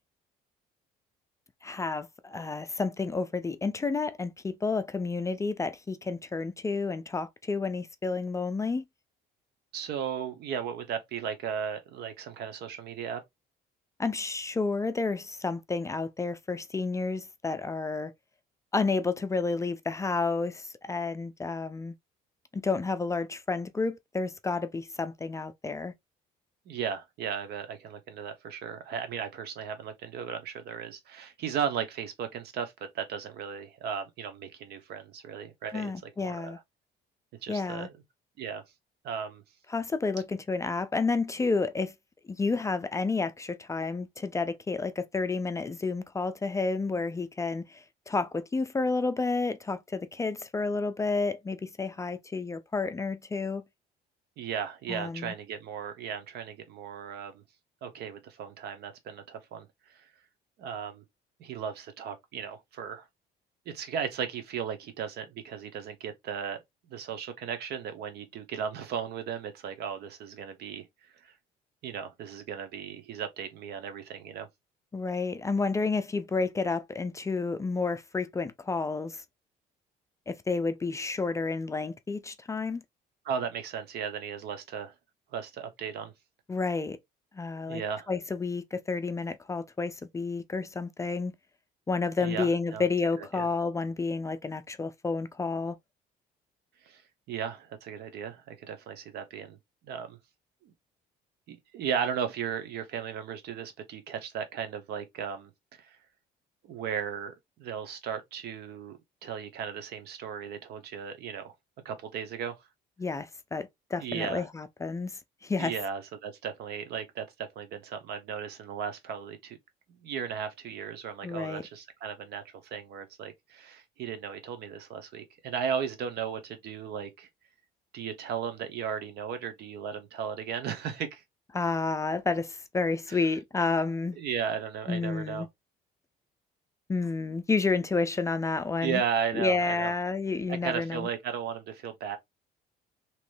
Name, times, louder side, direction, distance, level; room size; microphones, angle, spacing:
voice 1, 1.6-8.8 14.0-18.1 18.7-21.9 22.5-25.9 35.7-36.6 37.5-37.9 39.7-41.9 42.3-53.6 54.9-55.3 74.9-79.2 80.3-82.8 86.5-87.0 87.3-87.8 88.1-91.3 91.9-95.8 113.0-115.7 121.2-121.6 131.5-134.2 134.9-135.5 136.9-139.0 139.3-141.1, left 4 dB, 20° left, 0.4 m, -30 dB
voice 2, 9.7-13.2 26.7-36.6 37.4-37.9 38.4-38.6 39.0-39.4 54.4-57.4 57.8-60.0 60.6-61.0 61.4-63.0 63.7-66.6 66.9-70.9 71.2-71.3 71.8-74.5 83.2-84.9 85.3-86.1 87.7-88.1 92.2-92.9 93.2-93.5 96.8-97.0 97.3-99.6 99.9-100.2 100.6-100.7 101.5-106.0 106.7-107.3 107.6-111.5 111.8-112.5 114.0-114.5 115.6-119.6 119.9-127.3 127.9-131.2 133.1-133.2 134.2-135.5 138.8-139.9 140.5-142.2, right 7 dB, 70° right, 0.9 m, -36 dB
3.1 x 3.0 x 3.2 m
cardioid pair, 110°, 17 cm